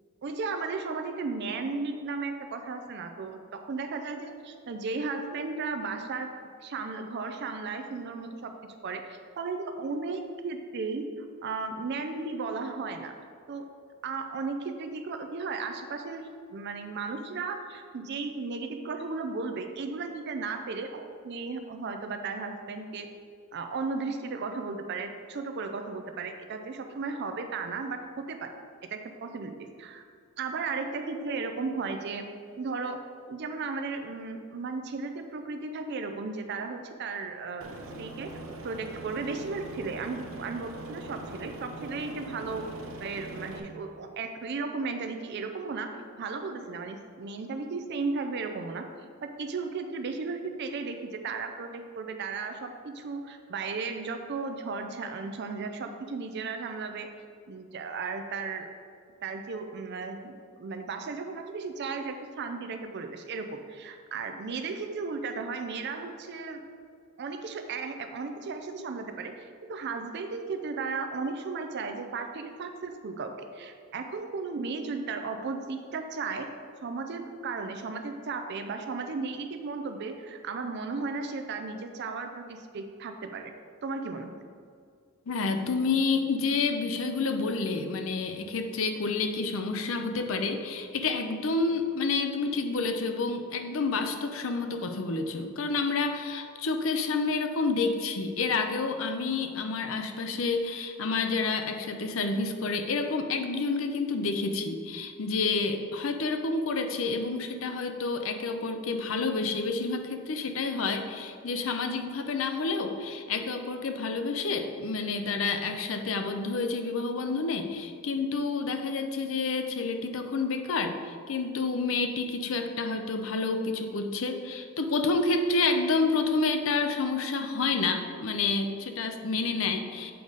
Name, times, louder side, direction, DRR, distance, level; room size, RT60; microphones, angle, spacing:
voice 1, 0.2-6.3 6.6-8.5 8.8-11.1 11.4-13.1 13.5-13.6 14.0-23.1 23.5-28.5 28.9-29.5 29.8-30.0 30.4-32.3 32.6-33.0 33.3-38.3 38.6-42.7 43.0-48.8 49.2-57.1 57.5-58.7 59.2-66.6 67.2-76.5 76.8-83.5 83.8-84.4, right 4 dB, 55° right, 6 dB, 0.4 m, -35 dB
Aircraft, 37.6-43.6, right 2 dB, 90° right, 0.8 m, -42 dB
voice 2, 85.3-130.1, left 4 dB, 75° left, 6 dB, 0.6 m, -29 dB
6.9 x 4.0 x 4.8 m, 2.2 s
head